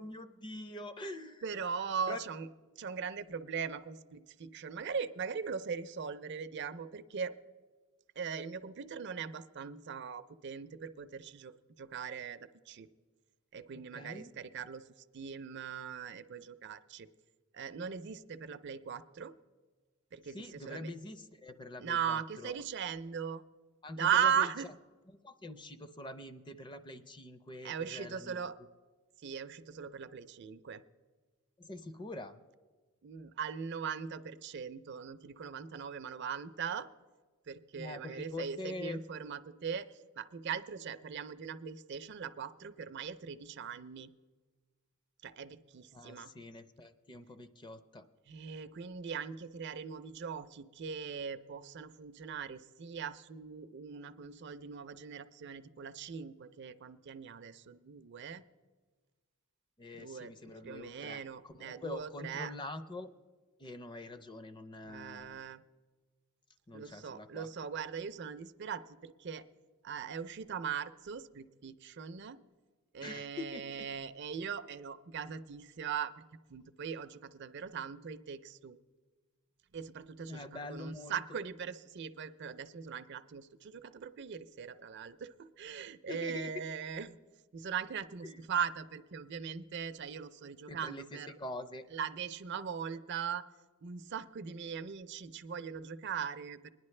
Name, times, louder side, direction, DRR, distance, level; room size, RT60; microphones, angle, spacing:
voice 1, 0.0-1.4 2.1-2.2 13.7-14.3 20.2-22.5 23.8-24.5 25.1-28.4 31.6-32.4 37.8-39.0 45.9-48.1 59.8-63.1 63.6-65.4 66.7-67.5 73.0-73.9 80.3-81.2 86.1-86.6 88.2-88.4 90.7-91.9, left 2 dB, 20° left, 12 dB, 0.4 m, -45 dB
voice 2, 1.4-2.5 2.8-7.3 8.2-12.4 12.7-12.9 13.5-14.8 15.1-17.1 17.5-19.3 20.1-20.9 21.8-23.4 24.0-24.7 27.6-28.6 29.2-30.8 33.0-36.9 37.5-44.1 45.2-46.3 48.3-58.4 59.9-60.3 60.6-62.5 64.9-65.6 66.7-69.4 69.8-72.4 72.9-76.2 76.5-78.8 79.7-87.2 87.5-91.3 91.9-93.4 93.8-96.7, right 7 dB, 50° right, 12 dB, 0.4 m, -39 dB
19.5 x 10.5 x 3.2 m, 1.3 s
head